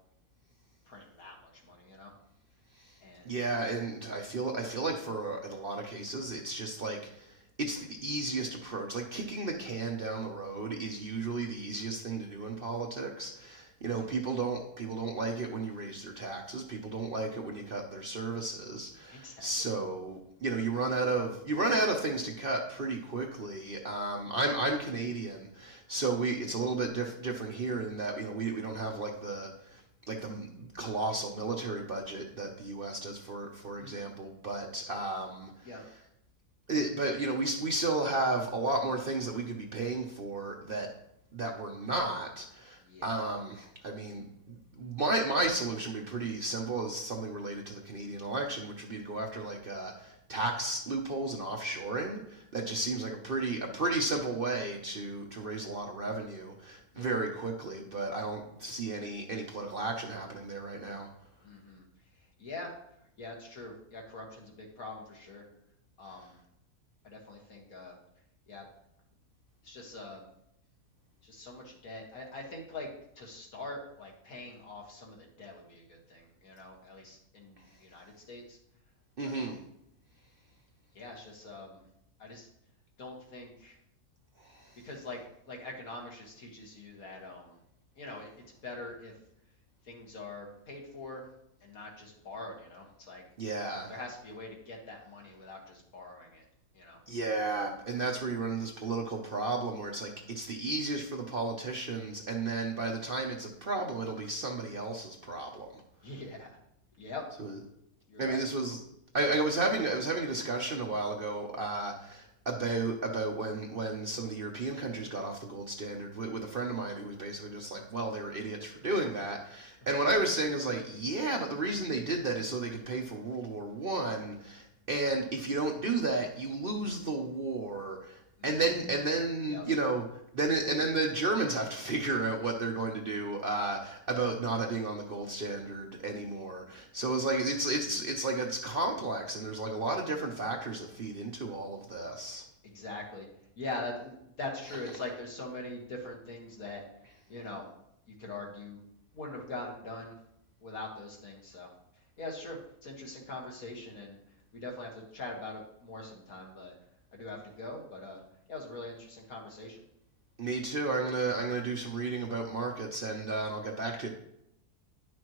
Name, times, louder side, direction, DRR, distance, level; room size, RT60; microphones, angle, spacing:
voice 1, 0.9-2.1 3.0-3.4 13.9-14.1 19.1-19.5 26.6-26.7 28.7-28.9 33.8-34.1 35.6-35.8 42.8-43.2 56.9-57.1 61.4-61.8 62.1-62.7 63.2-65.5 66.0-66.4 67.0-68.0 68.5-68.7 69.6-70.3 71.2-78.6 79.2-79.5 80.9-81.8 82.2-82.5 83.0-83.8 84.8-87.6 88.0-89.1 89.8-91.3 91.6-93.2 93.9-96.5 96.7-97.0 106.0-106.5 107.0-107.2 108.1-108.4 119.8-120.1 128.4-128.6 129.5-129.6 137.9-138.0 142.6-143.3 143.6-146.8 147.3-147.7 148.1-148.8 149.1-150.2 150.6-154.2 154.5-156.8 157.1-158.2 158.5-159.9, left 2 dB, 65° left, -1 dB, 2.1 m, -43 dB
voice 2, 3.2-29.8 30.1-35.7 36.7-40.9 41.3-61.1 79.2-79.6 84.4-84.8 93.4-93.9 97.1-105.8 107.4-107.5 108.2-108.8 109.1-130.0 130.3-142.4 160.4-164.1, right 3 dB, 45° right, 2 dB, 0.8 m, -33 dB
10.5 x 6.2 x 3.0 m, 0.77 s
omnidirectional pair, 1.6 m